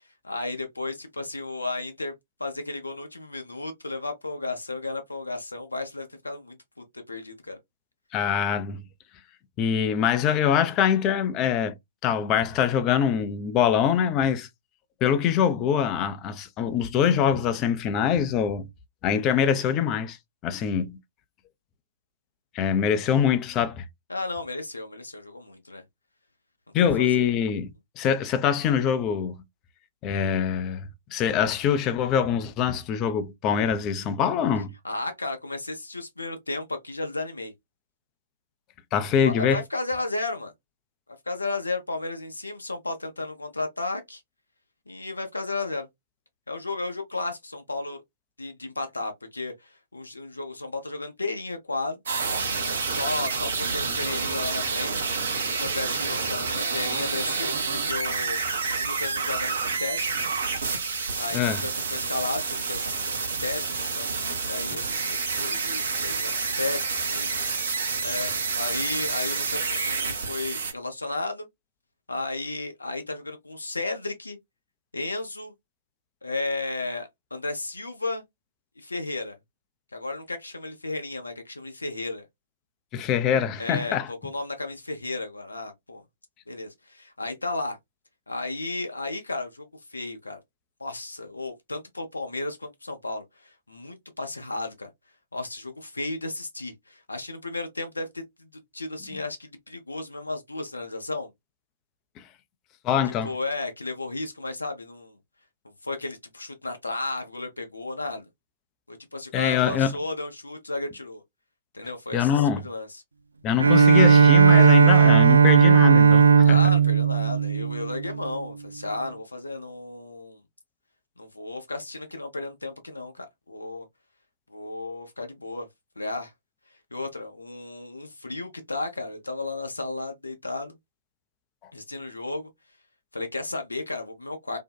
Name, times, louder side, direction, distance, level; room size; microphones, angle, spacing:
voice 1, 0.2-2.1 2.4-6.6 6.9-7.6 24.1-25.8 27.0-27.2 34.8-37.5 39.2-40.5 41.3-44.2 44.9-45.9 46.5-48.0 48.4-52.0 52.9-55.0 55.6-58.4 58.7-60.0 61.2-64.1 64.5-64.8 65.1-66.8 67.1-67.3 68.0-71.5 72.1-74.4 74.9-75.5 76.2-78.2 78.8-79.4 79.9-82.3 83.6-86.0 86.5-87.8 88.3-90.4 90.8-94.9 95.3-101.3 103.2-105.2 105.8-108.3 108.9-111.2 111.7-112.9 116.4-120.4 121.2-123.9 124.5-125.7 126.0-126.3 126.9-130.8 131.7-132.5 133.1-134.6, left 2 dB, 80° left, 0.5 m, -33 dB
voice 2, 8.1-8.8 9.6-11.7 12.0-14.5 15.0-18.7 19.0-20.2 20.4-21.0 22.5-23.9 26.7-29.4 30.0-34.7 38.9-39.6 61.3-61.6 82.9-84.1 102.8-103.3 109.3-110.0 112.1-112.6 113.4-116.6, left 8 dB, 25° left, 0.4 m, -24 dB
sound 1, 52.1-70.7, right 4 dB, 60° right, 0.7 m, -28 dB
Bowed string instrument, 113.6-118.3, right 6 dB, 75° right, 0.3 m, -16 dB
2.6 x 2.1 x 2.2 m
figure-of-eight pair, 115°, 0 cm